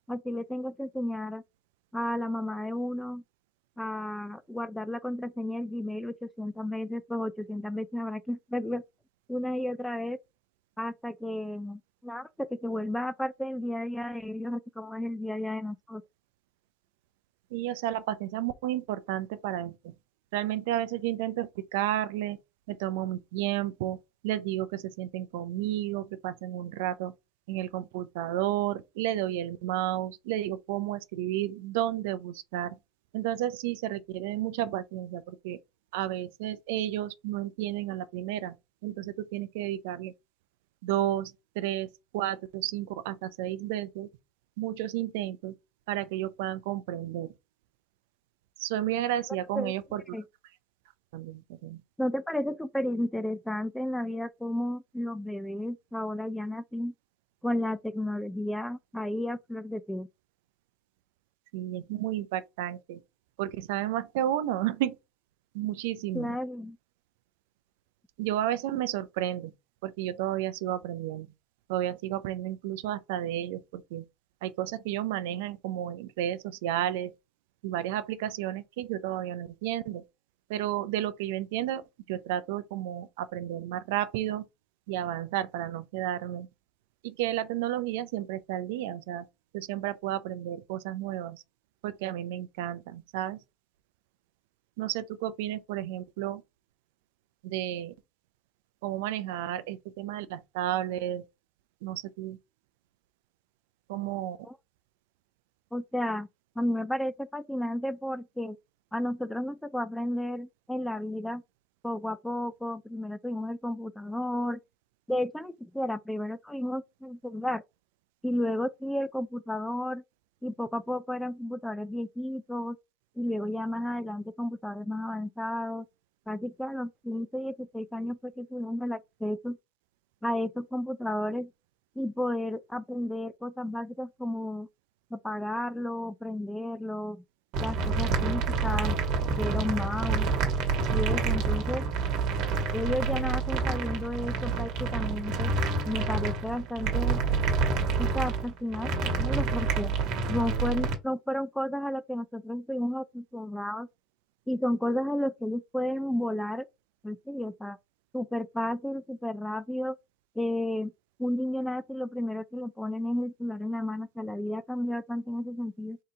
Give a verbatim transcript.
Así le tengo que enseñar a la mamá de uno a guardar la contraseña del Gmail ochocientas veces, pues ochocientas veces habrá que hacerlo una y otra vez hasta que, nada, hasta que se vuelva parte del día a día de ellos, así como es el día a día de nosotros. Sí, o sea, la paciencia es muy importante para esto. Realmente a veces yo intento explicarle, me tomo mi tiempo, les digo que se sienten conmigo, que pasen un rato en el computador, le doy el mouse, le digo cómo escribir, dónde buscar. Entonces sí, se requiere de mucha paciencia porque a veces ellos no entienden a la primera. Entonces tú tienes que dedicarle dos, tres, cuatro, cinco, hasta seis veces, muchos intentos para que ellos puedan comprender. Soy muy agradecida con ellos porque también, también. ¿No te parece súper interesante en la vida cómo los bebés ahora ya nacen con la tecnología ahí a flor de piel? Sí, es muy impactante porque saben más que uno, muchísimo. Claro. Yo a veces me sorprendo porque yo todavía sigo aprendiendo, todavía sigo aprendiendo incluso hasta de ellos porque hay cosas que ellos manejan como en redes sociales y varias aplicaciones que yo todavía no entiendo, pero de lo que yo entiendo, yo trato de como aprender más rápido y avanzar para no quedarme y que la tecnología siempre está al día, o sea, yo siempre puedo aprender cosas nuevas porque a mí me encantan, ¿sabes? No sé tú qué opinas, por ejemplo, de cómo manejar este tema de las tablets, no sé tú cómo, O sea, a mí me parece fascinante porque a nosotros nos tocó aprender en la vida poco a poco. Primero tuvimos el computador. De hecho, ni siquiera, primero tuvimos el celular y luego sí el computador y poco a poco eran computadores viejitos y luego ya más adelante computadores más avanzados. Casi que a los quince, dieciséis años fue que tuvimos el acceso a esos computadores y poder aprender cosas básicas como apagarlo, prenderlo, las cosas físicas, que era un mouse y eso. Entonces, ellos ya nacen sabiendo eso prácticamente. Me parece bastante, o sea, fascinante, ¿no? Porque no fueron, no fueron cosas a las que nosotros estuvimos acostumbrados y son cosas en las que ellos pueden volar, pues sí, o sea, súper fácil, súper rápido. Eh, un niño nace y lo primero que le ponen es el celular en la mano, o sea, la vida ha cambiado tanto en ese sentido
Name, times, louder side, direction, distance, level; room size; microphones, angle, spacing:
voice 1, 0.1-1.4 1.9-3.2 3.8-8.8 9.3-10.2 10.8-16.0 49.5-49.7 50.1-50.2 52.0-56.9 57.4-60.1 66.1-66.8 104.5-104.6 105.7-106.3 106.6-108.6 108.9-111.4 111.8-114.6 115.1-117.6 118.2-120.0 120.4-122.8 123.2-125.9 126.3-129.6 130.2-131.5 132.0-134.7 135.1-137.2 137.6-139.0 139.4-140.3 140.9-141.8 142.7-145.5 145.9-147.2 148.0-149.9 150.3-153.9 154.5-156.6 157.0-157.8 158.1-159.9 160.4-160.9 161.2-166.0, left 1 dB, 5° left, 0.4 m, -32 dB
voice 2, 17.5-19.7 20.3-22.4 22.7-24.0 24.2-27.1 27.5-32.7 33.1-35.6 35.9-38.5 38.8-40.1 40.8-41.9 42.1-44.1 44.6-45.5 45.9-47.3 48.6-50.2 51.1-51.8 61.5-63.0 63.4-65.0 65.5-66.4 68.2-69.5 69.8-71.3 71.7-74.0 74.4-77.1 77.6-80.0 80.5-81.8 82.1-84.4 84.9-86.5 87.0-89.3 89.5-91.4 91.8-93.4 94.8-96.4 97.4-97.9 98.8-101.2 101.8-102.4 103.9-104.4, right 13 dB, 85° right, 0.4 m, -32 dB
sound 1, 137.5-150.9, right 4 dB, 65° right, 1.3 m, -28 dB
3.7 x 2.7 x 4.3 m
supercardioid pair, 100°, 0 cm